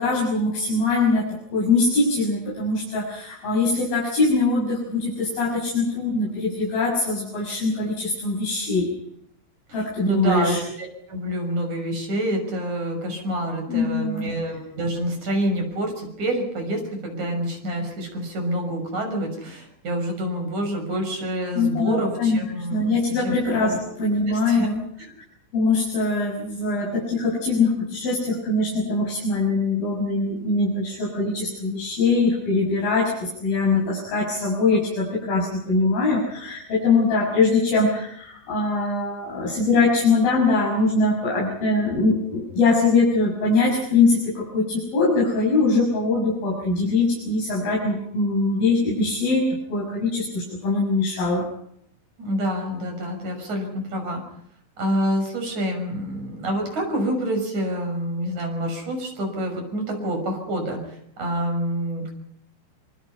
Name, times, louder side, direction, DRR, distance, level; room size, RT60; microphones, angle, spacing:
voice 1, 0.0-8.9 9.7-10.6 13.7-14.3 21.6-22.4 22.7-24.8 25.5-51.5, left 3 dB, 85° left, -4 dB, 8.1 m, -22 dB
voice 2, 9.7-22.9 23.2-23.8 24.3-24.7 52.2-54.2 54.8-62.1, right 1 dB, 55° right, 3 dB, 7.7 m, -27 dB
28.0 x 25.0 x 5.8 m, 0.70 s
omnidirectional pair, 4.1 m